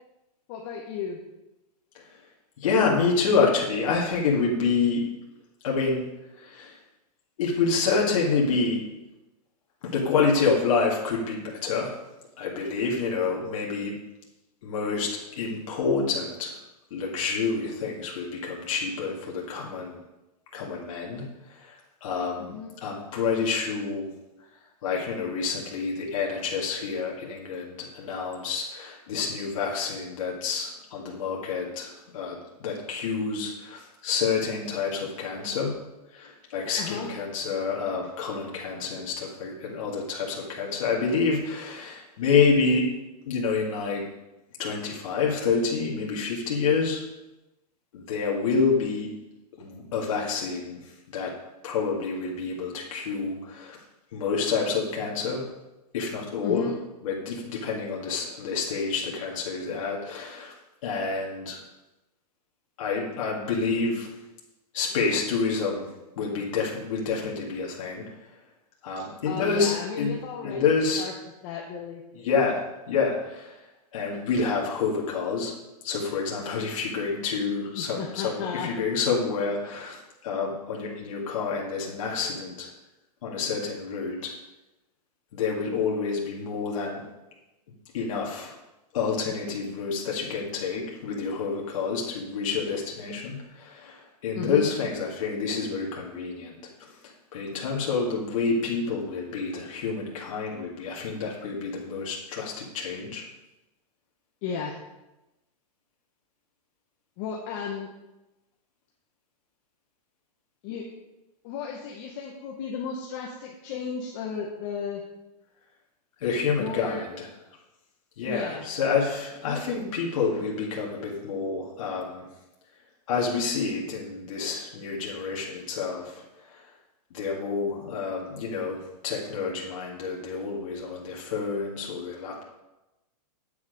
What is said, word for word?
What about you? Yeah, me too, actually. I think it would be, I mean, it will certainly be the quality of life could be better, I believe, you know, maybe most important luxury things will become cheaper for the common common man. Um, Hmm. I'm pretty sure, like, you know, recently the N H S here in England announced this new vaccine that's on the market uh, that cures certain types of cancer, like skin Uh-huh. cancer, um, colon cancer, and stuff like and other types of cancer. I believe maybe, you know, in like twenty-five, thirty, maybe fifty years, there will be a vaccine that probably will be able to cure most types of cancer, if not all, Hmm. but de- depending on the, s- the stage the cancer is at. And I, I believe space tourism will be def- will definitely be a thing. Um, in Oh yeah, I those mean they've in in already those started that really. yeah, yeah, and we'll have hover cars. So, for example, if you're going to some some if you're going somewhere uh, on your in your car and there's an accident on a certain route, there will always be more than enough alternative routes that you can take with your hover cars to reach your destination. In those Hmm. things, I think this is very convenient. But in terms of the way people will be, the humankind will be, I think that will be the most drastic change. Yeah. Well, um, you, what is it you think will be the most drastic change? The the The more, humankind, yeah. yeah. So I, I What? think people will become a bit more, um, as we see it in this new generation itself. They're more, um, you know, technology minded. They're always on their phones or their laptops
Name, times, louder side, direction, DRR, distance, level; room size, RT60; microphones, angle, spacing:
voice 1, 0.5-1.2 22.4-22.7 36.8-37.1 56.4-56.8 69.0-70.6 71.0-71.1 71.4-72.0 77.7-78.7 94.3-94.7 104.4-104.7 107.2-107.9 110.6-110.9 111.4-115.0 116.6-117.0 118.2-118.7 119.5-119.6, left 7 dB, 30° left, 0 dB, 0.8 m, -34 dB
voice 2, 2.6-5.0 5.6-6.0 6.4-6.8 7.4-8.8 9.8-11.9 12.4-13.9 14.6-15.1 15.4-16.5 16.9-20.0 20.5-21.3 21.5-21.8 22.0-22.5 22.8-24.1 24.8-35.8 36.1-42.9 43.3-44.1 44.6-47.0 47.9-49.1 49.6-50.8 51.1-51.3 51.6-53.8 54.1-55.4 55.9-56.7 57.0-60.5 60.8-61.6 62.8-64.1 64.7-65.9 66.2-68.0 68.8-70.2 70.4-71.1 72.2-73.5 73.9-75.5 75.8-82.7 83.2-84.3 85.3-87.0 87.9-88.5 88.9-96.5 97.3-103.2 116.2-117.3 118.2-122.2 123.1-126.1 126.5-126.6 127.1-132.4, left 5 dB, 55° left, -3 dB, 2.0 m, -28 dB
8.4 x 7.1 x 5.2 m, 0.99 s
supercardioid pair, 170°, 20 cm